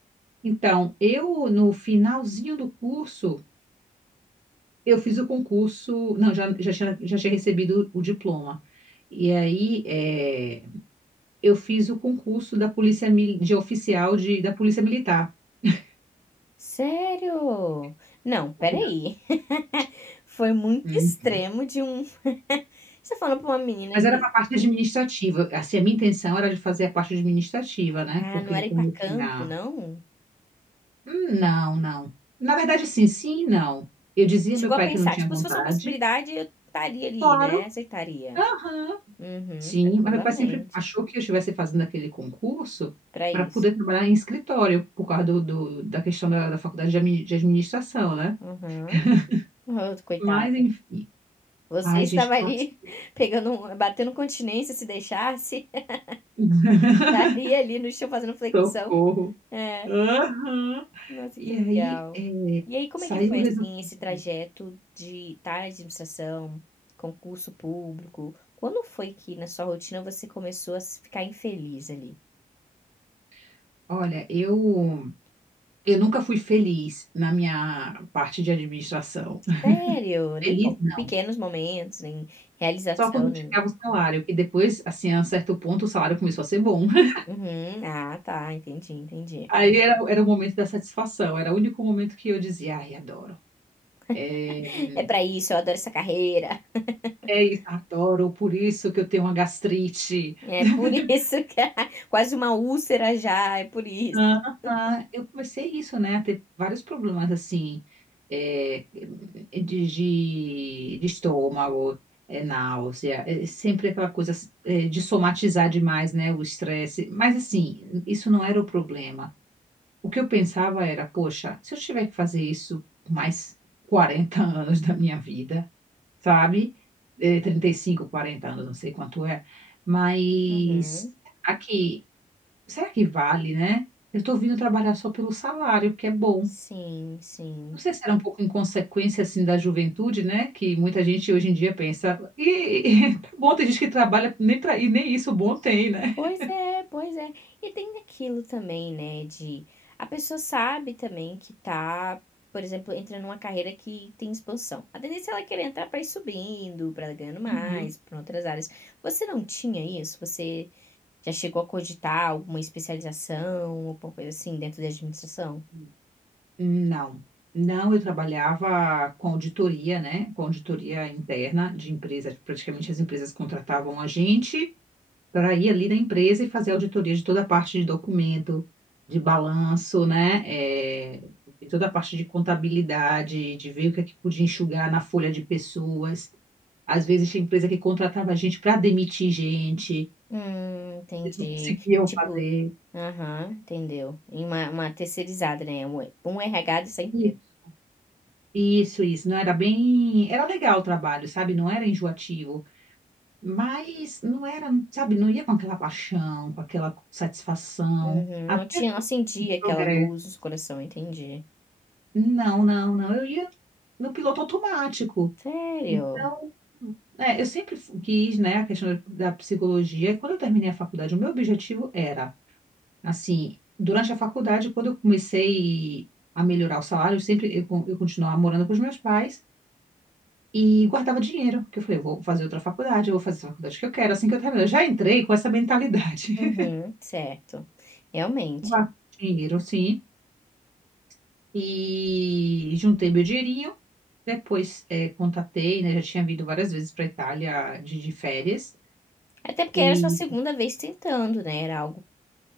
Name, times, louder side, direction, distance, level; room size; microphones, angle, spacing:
voice 1, 0.4-3.4 4.9-8.6 9.1-10.7 11.4-15.3 15.6-15.8 20.8-21.1 23.9-29.4 31.1-32.1 32.4-33.8 34.2-35.9 37.2-37.6 38.3-39.0 39.6-42.9 43.3-48.4 48.7-49.4 50.2-51.0 51.8-52.2 56.4-57.4 58.5-59.3 59.9-62.6 63.1-63.6 64.1-64.2 73.9-75.1 75.9-79.8 80.4-81.1 83.0-87.2 89.5-93.3 94.1-95.0 97.3-101.1 104.1-107.8 108.3-111.9 112.3-119.3 120.1-122.8 123.1-123.5 123.9-125.6 126.2-126.7 127.2-131.0 131.4-132.0 132.7-133.8 134.1-136.5 137.7-146.2 157.5-157.9 165.7-165.8 166.6-167.2 167.5-174.7 175.3-178.6 179.1-181.3 181.7-186.3 186.9-190.0 191.6-192.7 197.1-197.3 198.5-202.6 203.4-208.2 208.5-208.8 209.6-210.1 212.1-213.5 214.0-215.3 215.9-216.5 216.8-216.9 217.2-222.3 223.0-223.5 223.8-226.0 226.4-229.4 230.5-236.7 238.6-238.8 239.2-240.0 241.5-243.7 244.3-248.7 249.8-250.1, right 2 dB, 50° right, 0.9 m, -24 dB
voice 2, 16.6-24.2 24.6-24.7 28.2-30.0 34.7-36.5 36.7-38.4 39.2-40.7 43.1-43.5 48.4-49.0 49.7-50.5 51.7-56.2 57.1-58.9 59.5-59.9 61.1-62.2 62.7-66.6 67.0-68.3 68.6-72.1 79.6-80.6 81.1-83.5 87.3-89.5 94.1-94.2 94.6-96.8 100.4-104.2 130.5-131.1 136.7-137.8 146.2-152.2 152.5-160.7 161.2-165.6 190.3-191.7 192.1-192.4 192.9-197.3 208.0-211.4 215.4-216.3 236.4-238.7 249.4-252.0, left 2 dB, 20° left, 0.6 m, -29 dB
2.3 x 2.1 x 3.1 m
wide cardioid pair, 100°, 14 cm